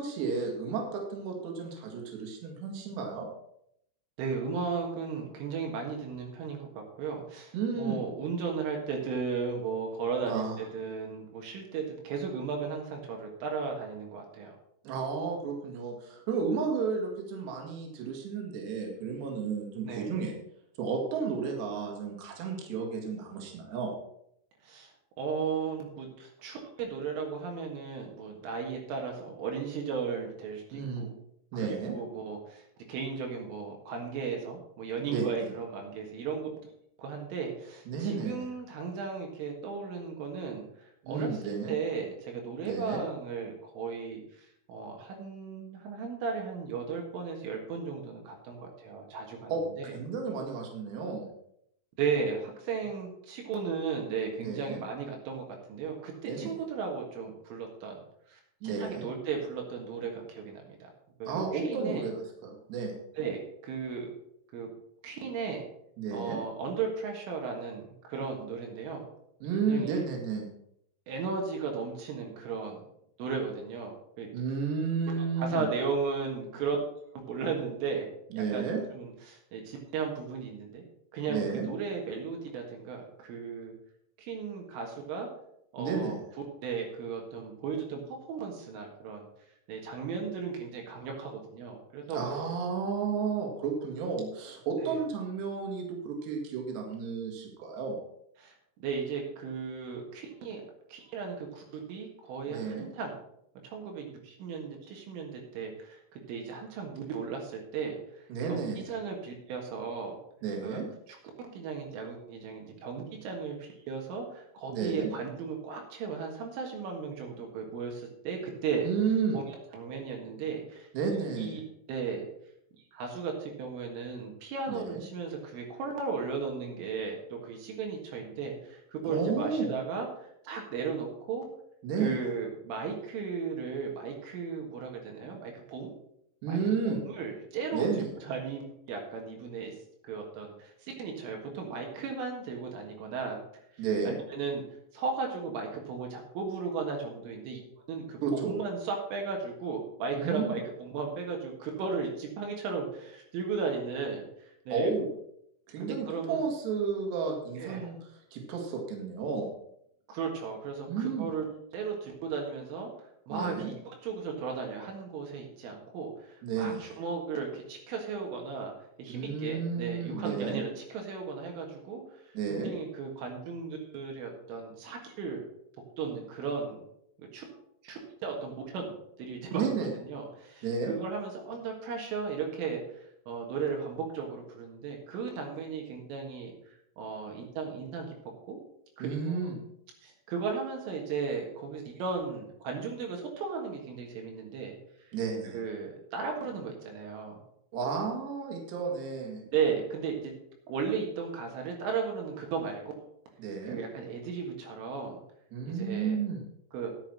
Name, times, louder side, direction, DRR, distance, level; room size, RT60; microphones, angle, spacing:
voice 1, 0.0-3.3 7.5-8.0 10.3-10.5 14.8-20.3 20.8-23.9 30.7-31.1 31.5-32.0 35.1-35.5 37.9-38.5 41.0-41.8 42.6-43.0 49.5-51.3 54.4-54.8 56.2-56.5 58.6-59.1 61.3-63.0 66.0-66.4 69.4-70.5 74.3-75.7 78.3-78.8 81.3-81.7 85.8-86.2 92.1-98.0 102.5-102.9 108.3-109.0 110.4-110.9 114.7-115.1 118.8-119.4 120.9-121.6 124.7-125.0 129.1-129.7 131.8-132.2 136.4-137.1 137.7-138.1 143.8-144.2 148.2-148.6 150.2-150.6 154.7-155.1 155.7-158.0 158.3-159.5 160.9-161.3 163.3-163.7 166.4-166.8 169.1-170.6 172.3-172.7 179.5-179.9 180.6-180.9 189.0-189.6 195.1-195.6 197.7-199.4 203.4-203.8 205.5-206.4, right 5 dB, 65° right, 1 dB, 3.9 m, -32 dB
voice 2, 4.2-14.6 19.8-20.1 24.6-24.9 25.2-31.1 31.5-36.5 37.0-49.5 49.8-49.9 52.0-55.4 55.7-58.0 58.3-60.9 61.2-61.4 61.7-62.1 63.2-64.1 64.5-64.7 65.0-65.6 66.1-69.1 69.7-70.0 71.1-72.9 73.2-74.3 75.4-76.8 77.3-78.1 78.3-80.8 81.1-83.7 84.2-85.3 85.7-86.2 86.6-88.0 88.3-89.3 89.7-92.2 94.8-95.0 98.4-100.6 100.9-103.2 103.6-110.2 110.6-110.8 111.1-118.9 119.3-119.4 119.7-120.9 121.4-121.6 121.9-122.3 122.9-131.5 132.0-135.9 136.5-136.6 136.9-137.9 138.2-138.6 138.9-139.7 140.1-143.4 144.1-144.6 144.9-147.6 147.9-154.9 155.8-156.4 157.6-157.9 160.1-161.4 161.7-162.9 163.3-168.7 169.0-172.0 172.5-175.5 176.0-176.8 177.2-177.5 177.8-182.8 183.3-186.5 187.0-188.1 188.5-188.6 189.0-189.4 190.0-194.8 195.5-197.4 199.5-200.3 200.7-203.0 203.6-205.2 205.7-206.2 206.7-206.9, right 5 dB, 85° right, 1 dB, 4.2 m, -35 dB
11.0 x 7.3 x 6.1 m, 0.74 s
omnidirectional pair, 5.6 m